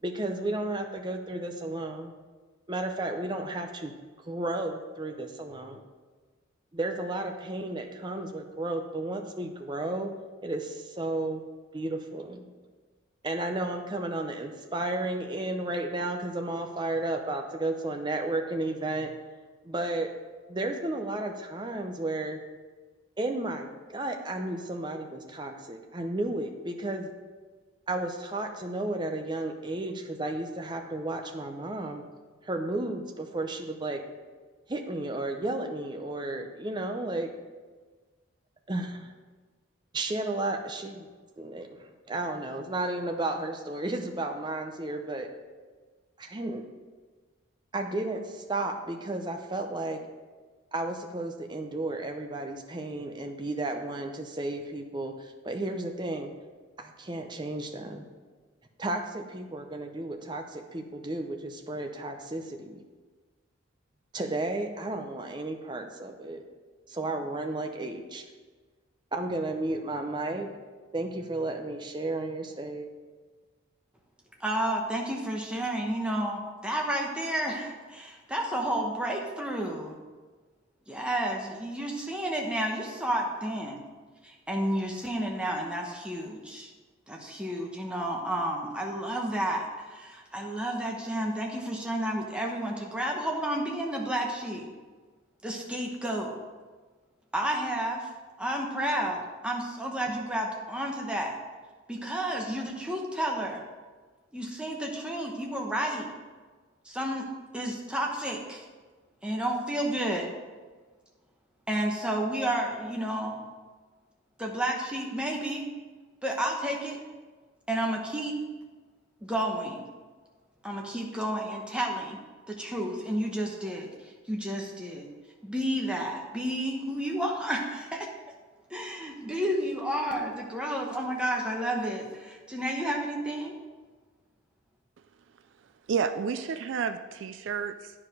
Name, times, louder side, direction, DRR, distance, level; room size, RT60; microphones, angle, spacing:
voice 1, 0.0-2.1 2.7-3.9 4.2-5.8 6.7-10.1 10.4-11.4 11.7-12.5 13.2-19.1 19.6-20.1 20.5-22.4 23.2-27.1 27.9-32.0 32.4-34.0 34.7-37.3 38.7-39.1 39.9-41.1 41.4-45.3 46.2-46.6 47.7-50.0 50.7-56.3 56.8-58.0 58.8-62.8 64.1-66.4 66.9-68.2 69.1-70.5 70.9-72.9, right 2 dB, 20° right, 4 dB, 0.6 m, -33 dB
voice 2, 74.4-80.0 80.9-83.8 84.2-86.7 87.1-94.7 95.4-96.3 97.3-98.1 98.4-101.4 101.9-103.6 104.3-106.1 106.8-107.3 107.5-108.6 109.2-110.3 111.7-113.4 114.4-115.7 116.2-117.0 117.7-118.3 119.2-119.8 120.6-122.2 122.5-125.1 125.4-128.1 128.7-133.6, right 1 dB, 5° right, 0 dB, 1.0 m, -31 dB
voice 3, 135.9-137.9, right 6 dB, 65° right, 10 dB, 0.3 m, -30 dB
10.5 x 4.8 x 4.9 m, 1.4 s
head